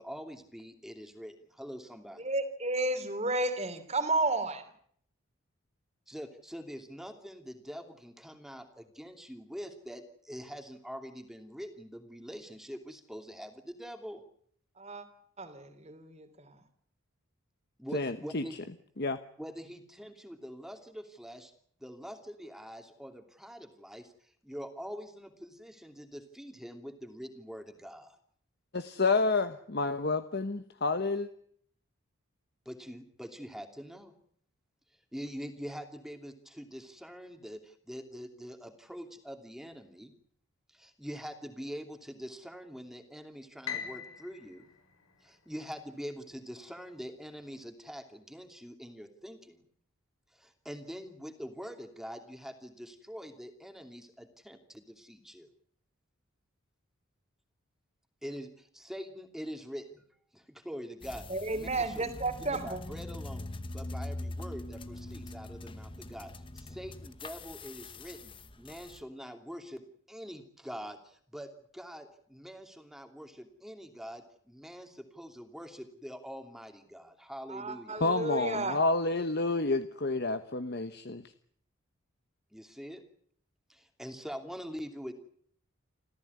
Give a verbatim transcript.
always be, it is written. Hello, somebody. It is written. Come on. So, so there's nothing the devil can come out against you with that it hasn't already been written, the relationship we're supposed to have with the devil. Hallelujah, God. Whether, teaching. He, yeah. Whether he tempts you with the lust of the flesh, the lust of the eyes, or the pride of life, you're always in a position to defeat him with the written word of God. Yes, sir. My weapon. Hallelujah. But you, but you have to know. You, you, you have to be able to discern the, the, the, the approach of the enemy. You have to be able to discern when the enemy's trying to work through you. You have to be able to discern the enemy's attack against you in your thinking. And then with the word of God, you have to destroy the enemy's attempt to defeat you. It is Satan, it is written. Glory to God. Amen. Just that simple. By bread alone, but by every word that proceeds out of the mouth of God. Satan, devil, it is written, man shall not worship any God, but God, man shall not worship any God. Man's supposed to worship the Almighty God. Hallelujah. Come on. Hallelujah. Great affirmation. You see it? And so I want to leave you with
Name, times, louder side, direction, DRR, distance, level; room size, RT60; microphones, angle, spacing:
voice 1, 0.0-2.3 6.1-14.2 17.8-18.7 19.4-21.5 21.8-28.2 32.6-34.1 35.1-40.1 40.7-44.7 45.2-49.6 50.3-55.5 58.2-60.0 60.3-62.1 62.5-63.5 63.7-78.0 82.5-83.0 83.7-85.1, equal, ahead, 5 dB, 2.8 m, -44 dB
voice 2, 2.2-4.6 14.8-15.0 15.4-16.3 61.3-62.8 77.5-78.8, right 2 dB, 30° right, 9 dB, 3.1 m, -32 dB
voice 3, 17.9-18.4 19.0-19.2 28.7-31.3 78.0-81.3, left 3 dB, 50° left, 9 dB, 1.1 m, -29 dB
Piano, 43.7-45.9, left 8 dB, 85° left, 6.5 m, -42 dB
sound 1, 61.0-69.0, left 2 dB, 25° left, 1.0 m, -42 dB
28.5 x 15.0 x 9.7 m, 0.63 s
head